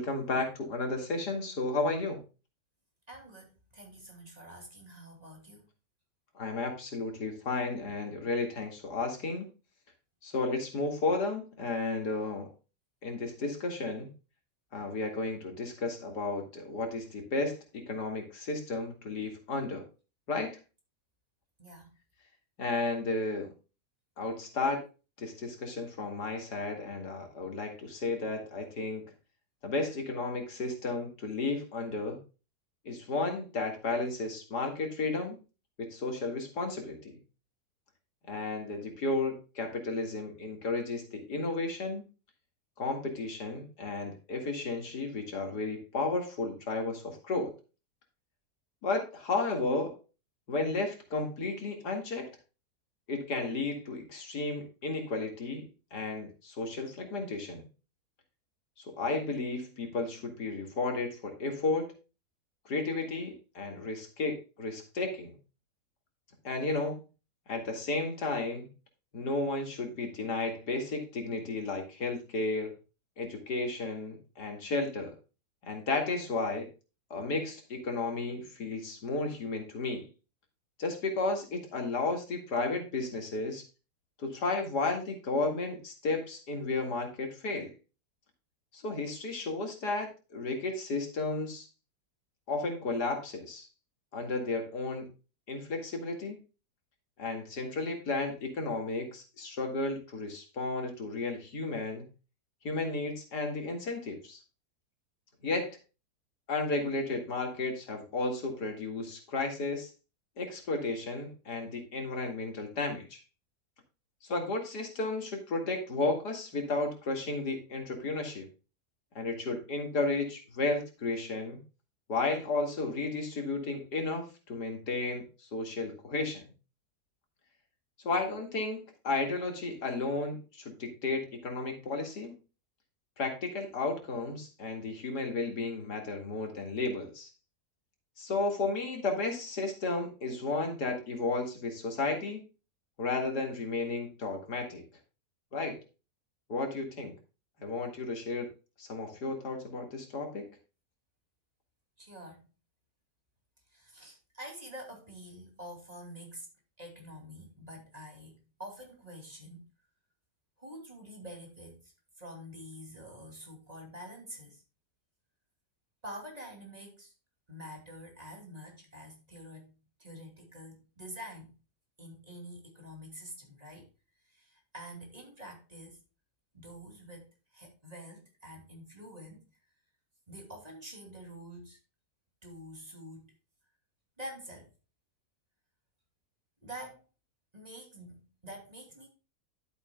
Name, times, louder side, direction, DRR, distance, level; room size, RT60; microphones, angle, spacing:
voice 1, 0.0-2.2 6.3-9.5 10.2-12.5 13.0-14.1 14.7-19.9 20.3-20.6 22.6-23.5 24.2-24.8 25.2-29.0 29.6-32.2 32.9-35.4 35.8-37.2 38.3-42.1 42.8-47.5 48.8-50.0 50.5-52.3 53.1-57.6 58.9-61.9 62.7-65.3 66.4-67.0 67.5-68.7 69.1-72.7 73.2-75.2 75.6-76.7 77.1-80.1 80.8-83.6 84.2-87.7 88.7-91.7 92.5-93.7 94.1-95.1 95.5-96.4 97.2-102.1 102.6-104.4 105.4-105.8 106.5-109.9 110.4-113.2 114.3-118.5 119.2-121.6 122.1-125.3 125.5-126.4 128.0-132.3 133.2-137.3 138.2-142.4 143.0-144.8 145.5-145.8 146.5-147.1 147.6-148.5 148.8-150.5, left 3 dB, 85° left, 3 dB, 2.7 m, -33 dB
voice 2, 3.1-5.7 21.6-21.9 152.0-152.5 153.7-156.5 156.8-159.6 160.6-164.6 166.0-167.1 167.5-171.6 172.0-173.9 174.2-176.0 176.5-179.6 180.3-181.8 182.4-183.4 184.2-184.7 186.6-187.0 187.5-189.1, equal, 25° right, 1 dB, 2.9 m, -47 dB
11.5 x 8.5 x 2.3 m, 0.30 s
omnidirectional pair, 1.7 m